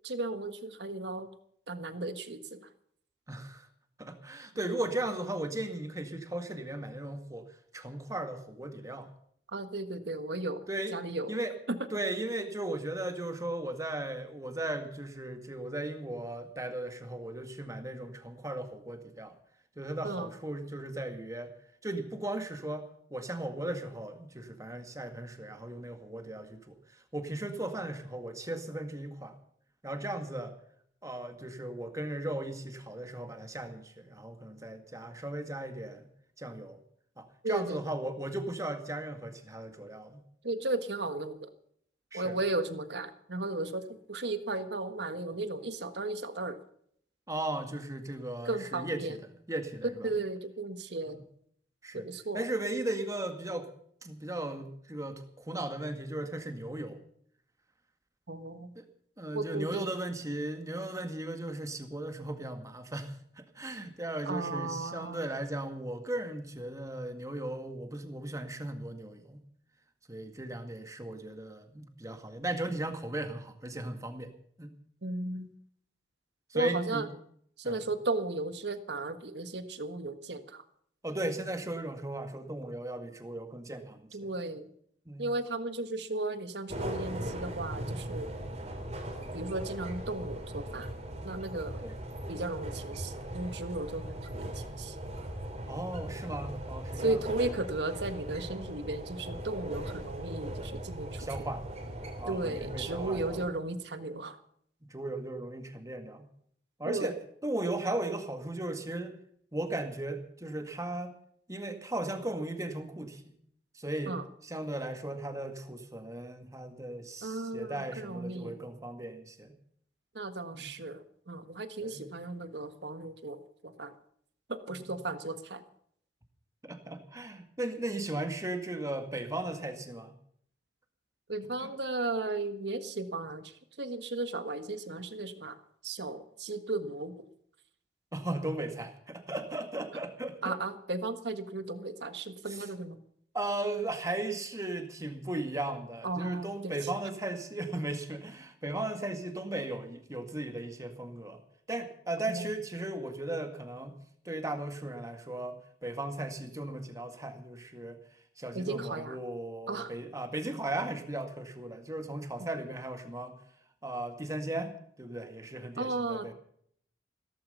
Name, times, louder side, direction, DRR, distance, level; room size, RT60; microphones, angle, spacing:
voice 1, 0.0-1.3 1.7-2.7 9.5-11.3 11.7-11.8 20.0-20.3 37.4-37.8 40.4-41.5 42.1-46.6 48.4-49.2 50.0-51.2 51.9-52.4 58.3-58.7 59.3-59.9 64.2-65.2 75.0-75.5 76.5-77.1 77.6-80.6 84.1-84.7 85.2-88.3 89.2-90.9 91.2-91.8 92.3-94.9 97.0-101.3 102.3-104.4 106.9-107.2 114.1-114.2 117.2-118.6 120.1-121.0 121.3-123.9 124.5-125.6 131.3-135.6 135.8-137.2 140.4-143.0 146.0-146.8 152.3-152.5 158.5-159.2 159.7-159.9 165.8-166.3, right 2 dB, 70° right, 10 dB, 1.5 m, -35 dB
voice 2, 3.3-3.7 4.0-7.5 7.7-9.1 10.7-11.0 11.3-11.5 11.9-19.3 19.8-21.5 21.8-22.8 23.1-29.3 29.8-30.5 31.0-36.1 36.4-36.8 37.2-40.2 42.1-42.4 47.3-49.2 49.5-50.1 51.1-51.2 51.8-52.1 52.3-53.7 54.0-57.0 58.8-58.9 59.2-69.4 70.1-74.3 74.6-74.7 76.5-77.1 77.6-77.8 81.0-84.3 85.1-85.3 91.8-92.0 95.7-97.2 101.2-101.6 102.2-103.4 104.8-106.3 106.8-107.2 107.4-109.1 109.5-111.1 111.5-113.3 113.8-119.5 120.5-120.7 121.8-122.1 124.7-124.9 126.6-130.2 131.6-131.7 138.1-140.6 142.5-142.7 143.3-151.4 151.7-154.0 154.3-158.0 158.4-163.4 163.8-166.3, right 1 dB, 20° right, 7 dB, 1.9 m, -37 dB
sound 1, 86.7-103.5, right 1 dB, 40° right, 3.4 m, -39 dB
16.5 x 14.5 x 5.5 m, 0.64 s
head